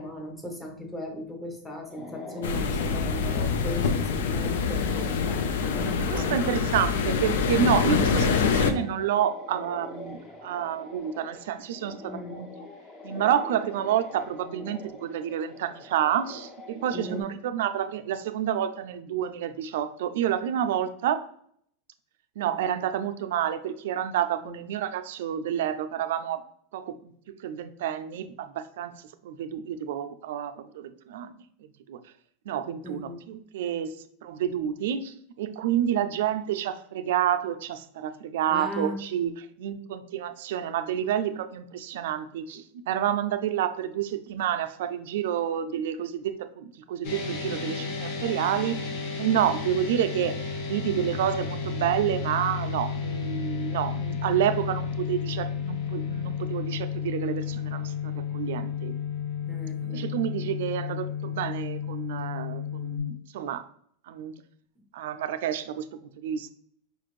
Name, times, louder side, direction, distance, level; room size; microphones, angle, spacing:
voice 1, 0.0-6.6 7.6-8.0 12.1-12.4 16.9-17.3 24.4-24.6 32.8-33.2 38.5-39.0 59.4-60.1, left 1 dB, 5° left, 0.9 m, -37 dB
sound 1, 1.9-17.2, left 2 dB, 30° left, 1.2 m, -44 dB
sound 2, 2.4-8.7, left 5 dB, 85° left, 0.4 m, -25 dB
voice 2, 6.1-12.5 13.0-21.2 22.4-26.4 26.7-28.9 29.2-31.3 31.9-32.0 32.5-48.9 49.2-59.0 59.8-63.6 64.1-64.3 64.9-66.5, right 10 dB, 80° right, 0.4 m, -29 dB
sound 3, 47.0-63.0, left 6 dB, 65° left, 1.1 m, -32 dB
5.1 x 2.5 x 3.1 m
supercardioid pair, 135°, 0 cm